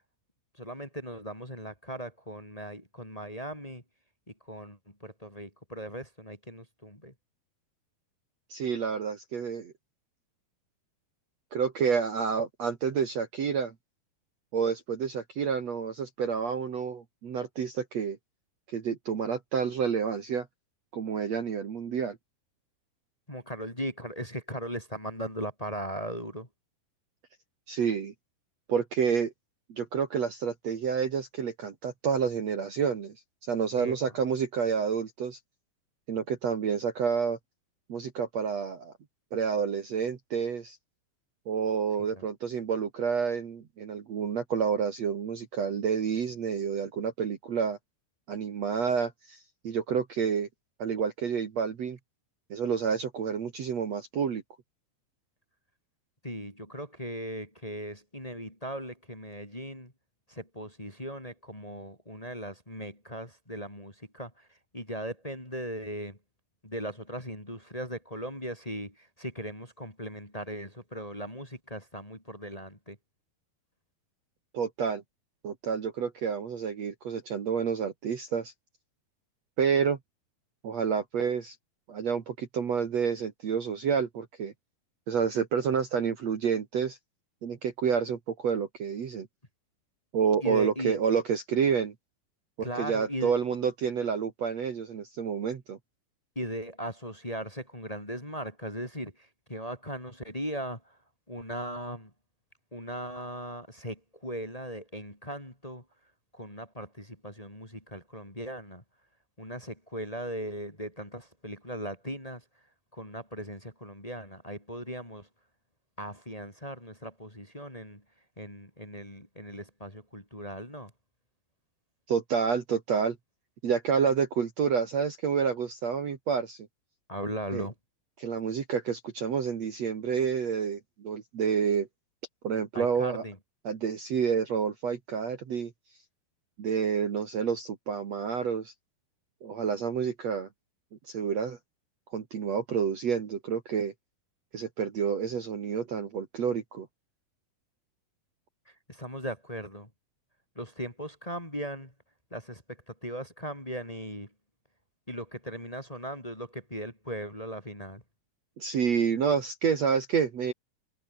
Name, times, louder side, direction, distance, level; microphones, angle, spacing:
voice 1, 0.6-3.8 4.5-7.1 23.3-26.5 33.8-34.0 42.1-42.3 56.2-59.9 60.3-64.5 64.7-66.2 66.6-73.0 90.4-91.0 92.6-93.3 96.4-101.0 101.3-102.1 102.7-105.8 106.3-108.8 109.4-112.4 112.9-115.3 116.0-118.0 118.4-120.9 127.1-127.7 132.7-133.4 148.9-149.9 150.6-151.9 152.3-154.3 155.1-158.0, equal, 10° left, 3.6 m, -38 dB
voice 2, 8.5-9.7 11.5-13.7 14.5-18.2 18.7-20.5 20.9-22.2 27.7-28.1 28.7-29.3 29.7-33.1 33.5-35.4 36.1-37.4 37.9-38.9 39.3-40.8 41.5-47.8 48.3-50.5 50.8-52.0 52.5-54.4 74.5-75.0 75.4-78.5 79.6-80.0 80.6-81.5 81.9-84.5 85.1-87.0 87.4-89.3 90.1-91.9 92.6-95.8 122.1-123.2 123.6-126.6 127.5-127.7 128.2-131.9 132.4-133.2 133.6-135.7 136.6-138.7 139.4-140.5 141.1-141.6 142.1-143.9 144.5-146.9 158.6-160.5, right 6 dB, 50° right, 2.8 m, -29 dB
omnidirectional pair, 4.4 m